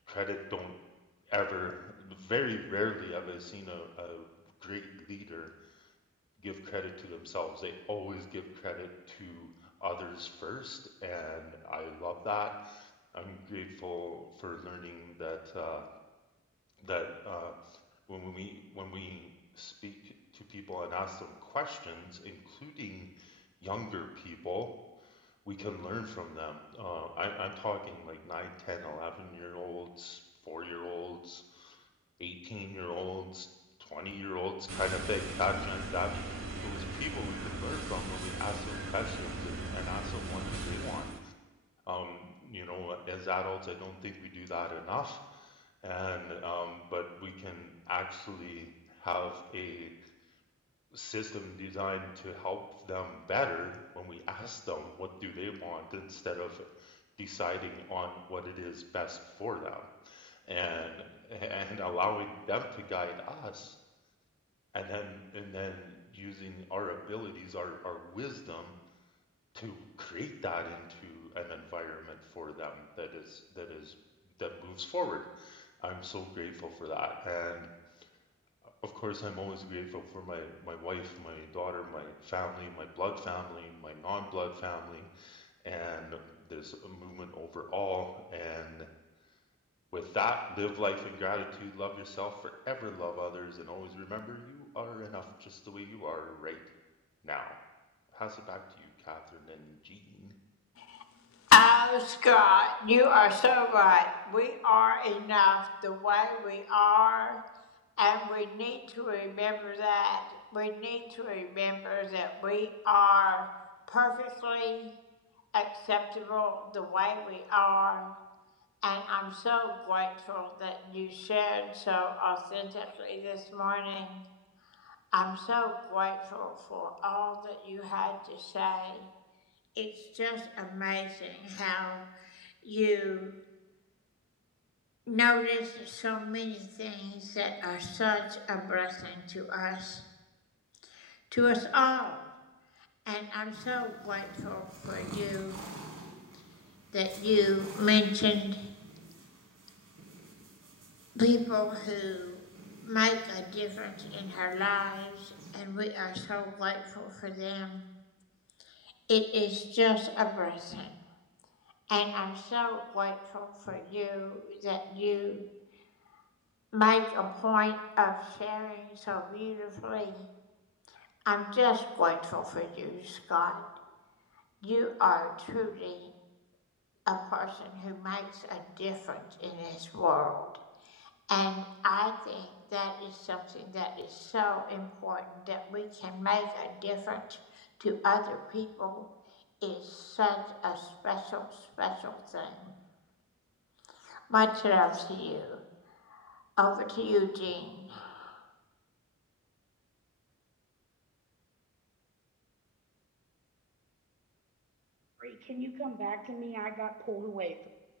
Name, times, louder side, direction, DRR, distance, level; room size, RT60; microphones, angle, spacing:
voice 1, 0.1-0.7 1.3-4.3 4.6-5.9 6.4-15.9 16.8-17.8 18.1-24.7 25.0-31.9 32.2-33.5 33.8-36.1 36.6-41.3 41.9-50.1 50.9-63.8 64.7-68.7 69.5-74.0 74.4-77.7 78.0-78.1 78.6-86.2 86.4-88.9 89.9-96.7 97.2-97.6 98.1-100.3, left 3 dB, 25° left, 6 dB, 0.5 m, -39 dB
sound 1, 34.7-41.2, right 2 dB, 70° right, 0.7 m, -39 dB
voice 2, 101.5-107.4 108.0-110.2 110.5-113.5 113.9-114.9 115.5-118.1 118.8-124.2 124.9-129.1 129.8-129.9 130.1-133.3 135.1-140.0 140.9-142.2 143.1-145.6 146.9-148.7 151.1-152.4 152.8-157.8 159.1-160.9 161.9-165.4 166.7-170.2 171.3-173.6 174.6-176.1 177.1-180.5 181.0-189.0 189.6-191.4 191.8-192.7 194.0-195.6 196.1-198.4, left 5 dB, 80° left, 9 dB, 0.5 m, -30 dB
sound 2, 143.5-155.5, right 2 dB, 85° right, 1.4 m, -49 dB
voice 3, 205.2-207.7, right 3 dB, 35° right, 11 dB, 0.4 m, -38 dB
9.5 x 3.6 x 6.4 m, 1.2 s
head